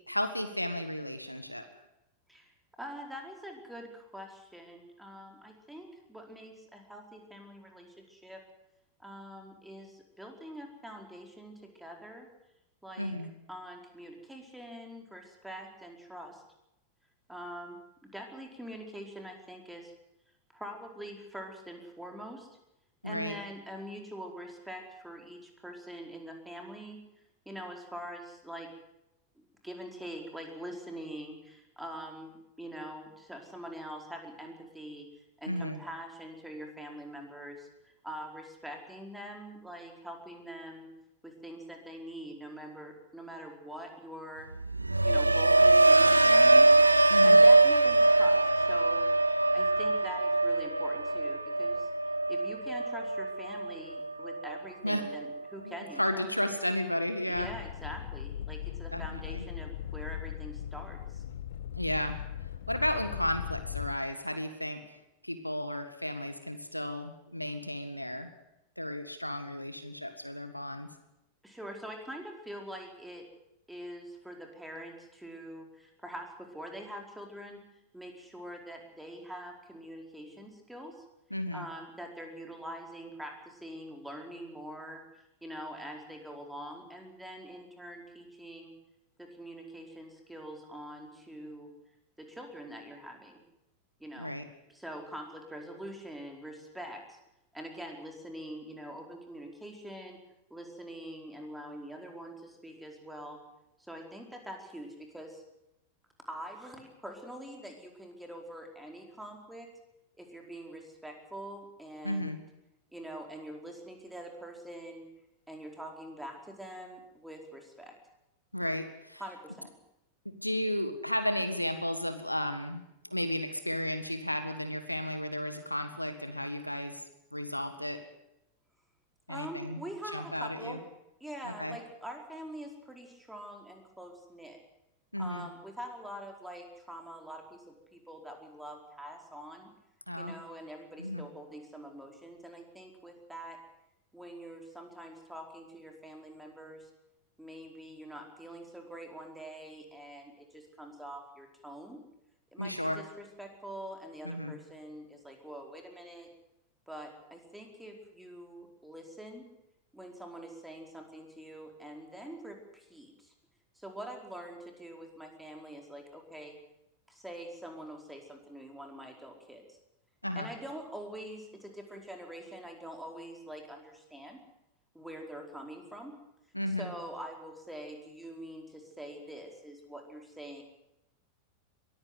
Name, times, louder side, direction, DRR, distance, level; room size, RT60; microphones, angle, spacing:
voice 1, 0.1-1.6 13.0-13.3 23.0-23.4 35.5-35.8 47.1-47.4 54.8-55.0 55.6-57.5 58.9-59.4 61.7-65.0 65.2-68.3 68.8-70.9 81.3-81.7 94.2-94.5 112.0-112.4 118.5-119.2 120.2-127.0 127.3-128.0 129.3-129.8 130.1-130.8 131.4-131.8 135.1-135.5 140.1-140.4 141.0-141.3 152.6-153.0 154.2-154.5 170.2-170.5 176.5-176.9, left 1 dB, 90° left, 9 dB, 1.6 m, -33 dB
voice 2, 2.8-8.4 9.0-12.3 12.8-13.2 13.5-16.4 17.3-19.9 20.5-22.5 23.0-27.0 27.4-28.7 29.4-40.9 41.2-44.5 45.0-46.7 47.2-49.0 49.5-51.9 52.3-56.3 57.3-61.2 71.4-73.3 73.7-77.6 77.9-81.0 81.5-88.7 89.2-91.7 92.2-93.4 94.0-94.3 94.7-97.2 97.5-100.2 100.5-103.4 103.8-105.4 106.3-109.7 110.2-112.4 112.9-115.1 115.5-117.9 119.2-119.7 129.3-130.8 131.2-134.6 135.2-139.7 140.2-143.6 144.1-146.9 147.4-152.0 152.5-156.3 156.9-159.4 159.9-163.3 163.7-166.6 167.1-169.8 170.3-174.4 174.9-176.2 176.7-180.6, equal, 5° right, 2 dB, 4.7 m, -44 dB
sound 1, 44.5-54.6 55.0-55.4, right 2 dB, 85° right, 0.8 m, -23 dB
sound 2, 57.3-64.0, left 10 dB, 60° left, 0.9 m, -39 dB
22.5 x 15.5 x 8.0 m, 0.85 s
figure-of-eight pair, 90°, 0 cm